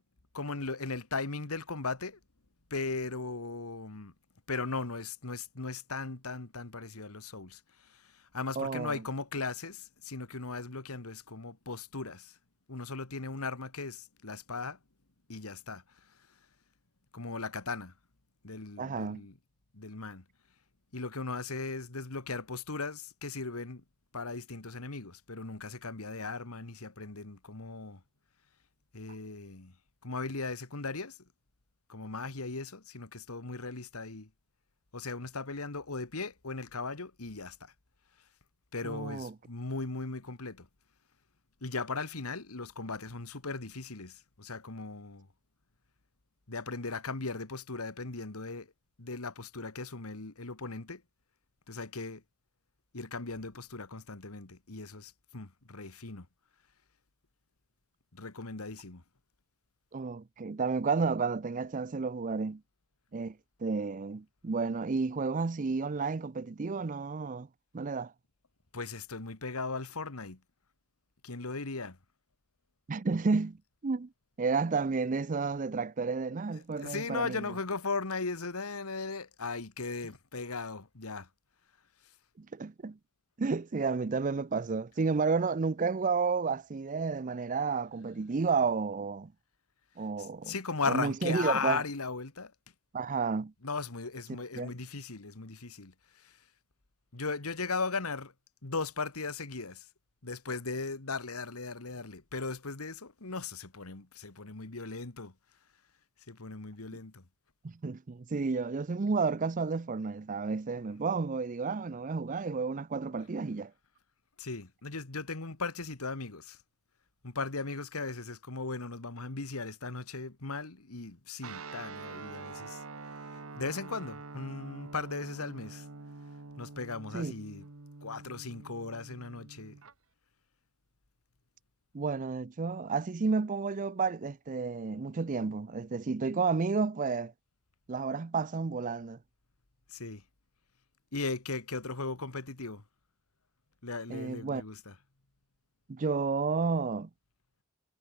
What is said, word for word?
como en, lo, en el timing del combate, pero pero no, no es, no es, no es tan, tan, tan parecido a los Souls. Además porque oh. no hay como clases, sino que uno va desbloqueando es como posturas. Uno solo tiene un arma que es la espada y ya está. Como la katana del, del, del man. Y lo que uno hace es desbloquear posturas que sirven para distintos enemigos, pero nunca se cambia de arma ni se aprenden como, eh, como habilidades secundarias, como magia y eso, sino que es todo muy realista y, o sea, uno está peleando o de pie o en el caballo y ya está. Pero oh. es muy, muy, muy completo. Y ya para el final, los combates son súper difíciles, o sea, como de aprender a cambiar de postura dependiendo de, de la postura que asume el, el oponente. Entonces hay que ir cambiando de postura constantemente y eso es mm, re fino. Recomendadísimo. Ok, también cuando, cuando tenga chance lo jugaré. Este, bueno, ¿y juegos así online, competitivos? No, no le da. Pues estoy muy pegado al Fortnite. ¿Quién lo diría? Eras también de esos detractores de nada. Sí, no, yo no juego Fortnite. Eso... Ay, quedé pegado, ya. Sí, a mí también me pasó. Sin embargo, no, nunca he jugado así de, de manera competitiva o... o sí, como arranquear y la vuelta. Ajá. No, es muy, es, sí, muy, es muy difícil, es muy difícil. Yo, yo he llegado a ganar dos partidas seguidas. Después de darle, darle, darle, darle. Pero después de eso, no, eso se pone, se pone muy violento. Se pone muy violento. Sí, yo, yo soy un jugador casual de Fortnite. O sea, a veces me pongo y digo, ah, bueno, voy a jugar y juego unas cuatro partidas y ya. Sí, no, yo, yo tengo un parchecito de amigos. Un par de amigos que a veces es como, bueno, nos vamos a enviciar esta noche mal y sí, tal, y a veces, de vez en cuando, un par de veces al mes, nos pegamos sí. así cuatro o cinco horas en una noche. Bueno, de hecho, así sí me pongo yo vari- este, mucho tiempo. Este, si estoy con amigos, pues las horas pasan volando. Sí. ¿Y eh, qué, qué otro juego competitivo le, le, Eh, le- le bueno, gusta? yo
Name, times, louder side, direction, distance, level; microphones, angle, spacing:
voice 1, 0.3-2.2 2.7-4.1 4.5-12.4 12.7-14.8 15.3-15.8 17.1-17.9 18.4-19.4 19.7-20.2 20.9-23.8 24.1-28.0 28.9-29.7 30.0-31.2 31.9-34.3 34.9-37.7 38.7-40.7 41.6-45.3 46.5-48.7 49.0-51.0 51.7-52.2 52.9-56.3 58.1-59.0 68.7-70.4 71.2-72.0 76.8-81.3 90.2-92.5 93.6-96.4 97.1-98.3 98.6-99.9 100.2-105.3 106.3-107.2 114.4-116.6 117.2-122.8 123.6-125.9 126.6-127.7 128.0-129.8 139.9-140.2 141.1-142.8 143.8-145.0, left 3 dB, 90° left, 1.9 m, -38 dB
voice 2, 8.6-9.0 18.8-19.2 38.8-39.3 59.9-62.6 63.1-67.5 67.7-68.1 72.9-73.6 73.8-74.1 74.4-77.4 82.4-83.0 83.4-89.3 90.0-90.5 90.9-91.8 92.9-93.5 94.6-94.7 107.6-113.7 127.1-127.3 131.9-137.3 137.9-139.2 144.1-144.6 145.9-147.1, right 4 dB, 35° right, 0.5 m, -31 dB
Guitar, 121.4-129.9, right 3 dB, 70° right, 1.5 m, -46 dB
head